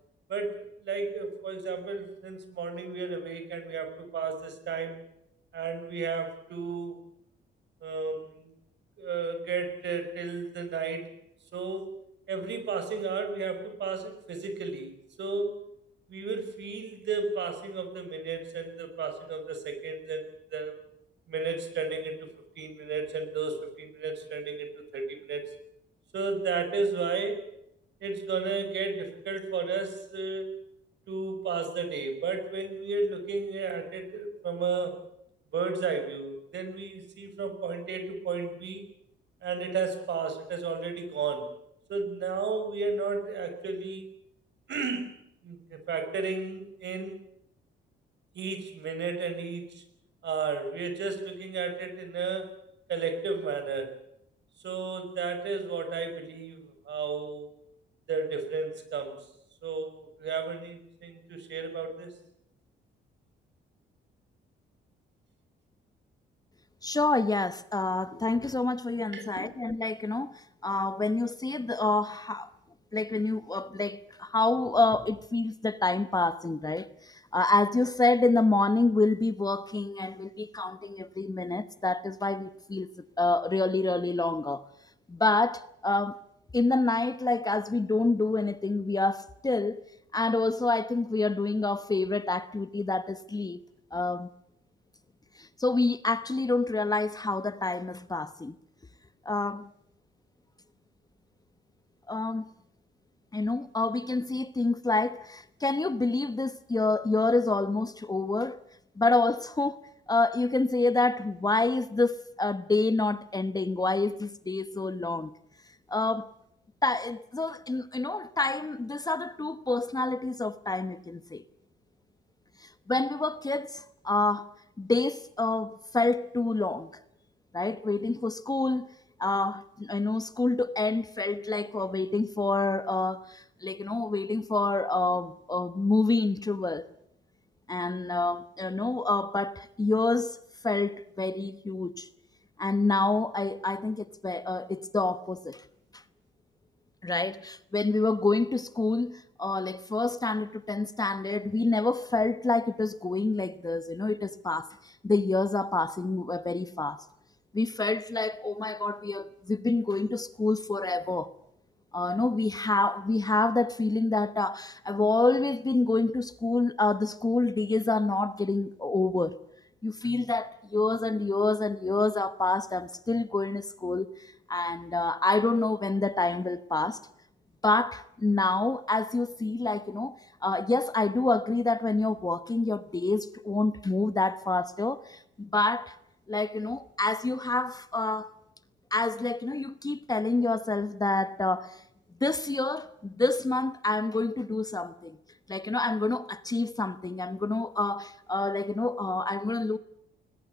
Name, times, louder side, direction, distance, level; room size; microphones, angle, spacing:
voice 1, 0.3-5.0 5.5-7.0 7.8-8.5 9.0-11.1 11.5-11.9 12.3-14.9 15.2-15.5 16.1-20.8 21.3-22.3 22.6-25.5 26.1-27.5 28.0-30.6 31.1-35.0 35.5-38.8 39.4-41.6 41.9-44.1 44.7-47.2 48.3-49.8 50.2-52.5 52.9-54.0 54.6-57.5 58.1-59.2 59.6-62.1 69.1-69.3, right 4 dB, 65° right, 5.9 m, -33 dB
voice 2, 66.8-72.5 72.9-82.9 83.2-84.6 85.1-86.2 86.5-89.8 90.1-93.6 93.9-94.3 95.4-98.5 99.2-99.7 102.1-102.5 103.3-108.6 109.0-115.3 115.9-116.3 116.8-121.4 122.6-124.5 124.8-126.9 127.5-128.9 129.2-136.9 137.7-142.1 142.6-145.6 145.9-146.0 147.0-157.0 157.5-161.3 161.9-169.4 169.8-177.0 177.6-180.2 180.4-186.0 186.3-188.3 188.9-191.8 192.2-195.2 195.5-199.8, left 3 dB, 20° left, 1.1 m, -28 dB
21.0 x 20.5 x 8.3 m
cardioid pair, 90°, 20 cm